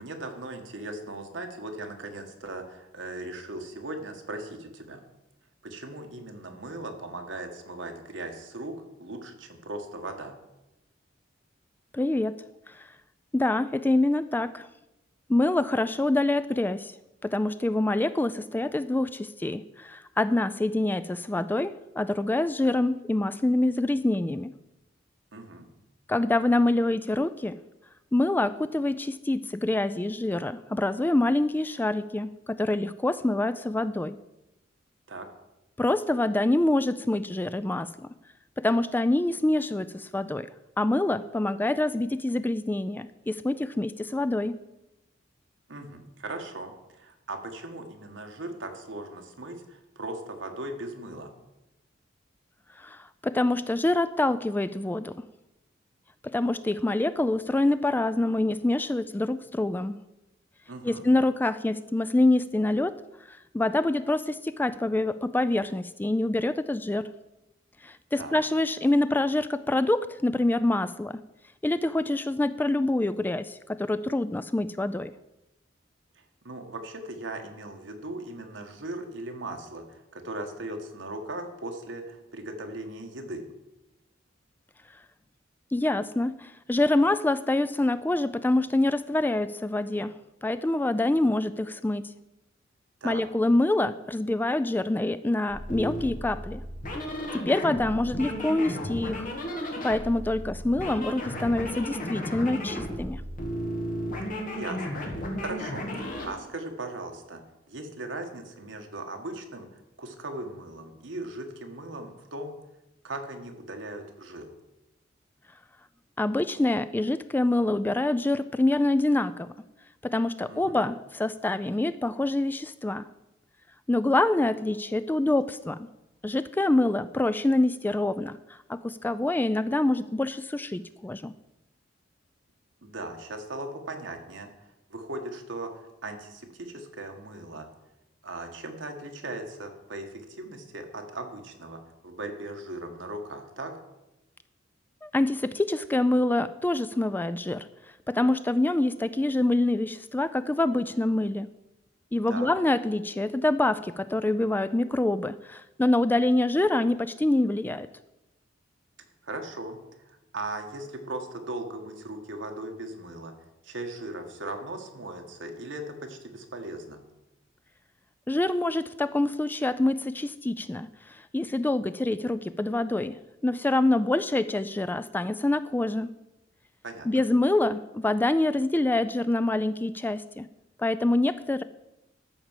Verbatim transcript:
Мне давно интересно узнать, вот я наконец-то э, решил сегодня спросить у тебя, почему именно мыло помогает смывать грязь с рук лучше, чем просто вода? Привет. Да, это именно так. Мыло хорошо удаляет грязь, потому что его молекулы состоят из двух частей. Одна соединяется с водой, а другая с жиром и масляными загрязнениями. Мгм. Когда вы намыливаете руки, мыло окутывает частицы грязи и жира, образуя маленькие шарики, которые легко смываются водой. Так, Просто вода не может смыть жир и масло, потому что они не смешиваются с водой, а мыло помогает разбить эти загрязнения и смыть их вместе с водой. мгм, хорошо. А почему именно жир так сложно смыть просто водой без мыла? Потому что жир отталкивает воду, потому что их молекулы устроены по-разному и не смешиваются друг с другом. Если Мгм. на руках есть маслянистый налет, вода будет просто стекать по пове- по поверхности и не уберет этот жир. Ты Так. спрашиваешь именно про жир как продукт, например, масло, или ты хочешь узнать про любую грязь, которую трудно смыть водой? Ну, вообще-то я имел в виду именно жир или масло, которое остается на руках после приготовления еды. Ясно. Жир и масло остаются на коже, потому что не растворяются в воде, поэтому вода не может их смыть. Так. Молекулы мыла разбивают жир на, на мелкие капли. Теперь вода может легко унести их, поэтому только с мылом руки становятся действительно чистыми. Ясно. Хорошо. А скажи, пожалуйста, есть ли разница между обычным кусковым мылом и жидким мылом в том, как они удаляют жир? Обычное и жидкое мыло убирают жир примерно одинаково, потому что Мгм. оба в составе имеют похожие вещества. Но главное отличие– это удобство. Жидкое мыло проще нанести ровно, а кусковое иногда может больше сушить кожу. Да, сейчас стало попонятнее. Выходит, что антисептическое мыло а, чем-то отличается по эффективности от обычного в борьбе с жиром на руках, так? Антисептическое мыло тоже смывает жир, потому что в нем есть такие же мыльные вещества, как и в обычном мыле. Его Так. главное отличие– это добавки, которые убивают микробы, но на удаление жира они почти не влияют. Хорошо. А если просто долго мыть руки водой без мыла, часть жира все равно смоется или это почти бесполезно? Жир может в таком случае отмыться частично, если долго тереть руки под водой, но все равно большая часть жира останется на коже. Понятно. Без мыла вода не разделяет жир на маленькие части, поэтому некотор-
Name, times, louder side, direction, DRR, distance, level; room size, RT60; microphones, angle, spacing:
voice 1, 0.0-5.0 5.6-8.7 9.0-10.3 25.3-25.7 35.1-35.3 45.7-51.3 60.7-61.0 68.1-68.4 76.4-83.4 93.0-93.2 104.5-107.4 107.7-112.5 113.0-114.5 120.5-120.8 132.8-134.5 134.9-137.7 138.2-143.7 152.3-152.5 159.2-159.8 160.0-163.3 163.6-167.0 176.8-177.2, right 2 dB, 75° right, 4 dB, 1.6 m, -38 dB
voice 2, 11.9-12.9 13.3-14.7 15.3-16.9 17.2-24.5 26.1-27.6 28.1-34.2 35.8-37.9 38.6-40.5 40.8-44.6 52.8-55.1 56.3-60.0 60.8-63.0 63.3-67.1 67.8-71.2 71.6-75.1 85.7-90.1 90.4-92.1 93.0-96.6 97.3-99.3 99.8-103.2 116.2-119.5 120.0-123.1 123.9-125.9 126.2-131.3 145.0-147.7 148.1-151.5 152.1-157.9 168.3-173.2 173.4-176.1 177.1-180.5 180.8-181.6, left 2 dB, 10° left, 13 dB, 0.3 m, -26 dB
sound 1, 95.5-106.3, equal, 45° left, 2.2 m, -34 dB
13.0 x 4.8 x 7.3 m, 0.94 s
head